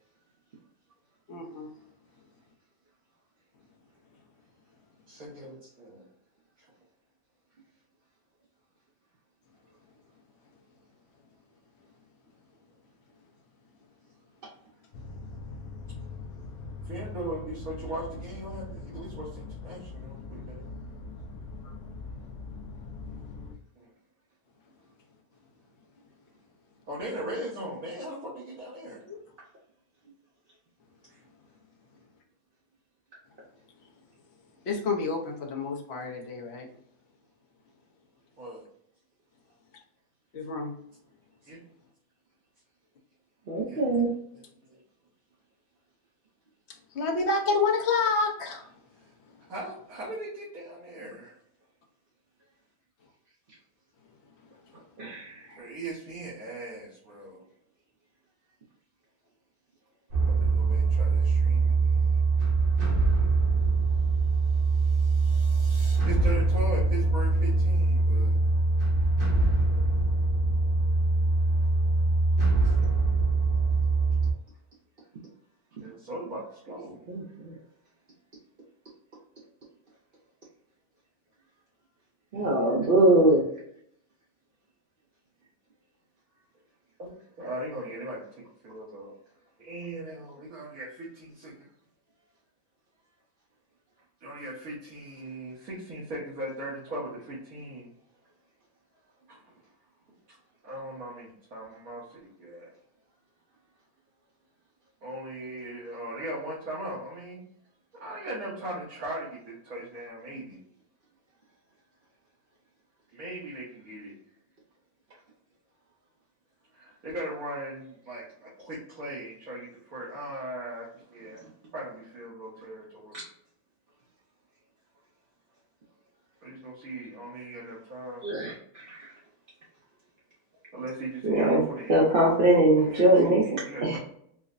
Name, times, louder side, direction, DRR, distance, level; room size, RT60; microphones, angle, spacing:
voice 1, 1.3-1.7 29.1-29.2 34.7-36.7 40.3-40.7 46.9-48.7, left 4 dB, 55° left, 0 dB, 0.9 m, -28 dB
voice 2, 5.1-6.0 6.6-6.7 16.8-20.7 23.8-23.9 26.9-29.0 31.1-31.2 38.4-38.6 41.4-41.6 43.7-43.8 44.3-44.8 49.5-51.4 55.6-57.5 60.2-62.2 65.7-68.4 72.6-72.7 75.7-77.0 87.0-88.2 88.6-89.1 89.6-91.5 94.2-97.9 99.3-99.4 100.3-100.4 100.6-102.7 105.0-107.4 107.9-110.6 113.1-114.1 116.7-121.4 121.7-123.1 126.4-128.2 130.7-132.4 132.7-133.0 133.4-134.0, right 1 dB, 70° right, -7 dB, 1.6 m, -39 dB
Temple Cave Desert Storm, 14.9-23.5, left 3 dB, 85° left, 1.1 m, -41 dB
voice 3, 43.5-44.1 55.0-55.4 77.1-77.6 82.3-83.5 123.1-123.2 128.2-129.1 131.2-134.0, right 1 dB, 50° right, -4 dB, 0.7 m, -23 dB
sound 1, 60.1-74.3, right 3 dB, 90° right, 1.9 m, -23 dB
4.6 x 2.1 x 2.5 m, 0.69 s
omnidirectional pair, 1.6 m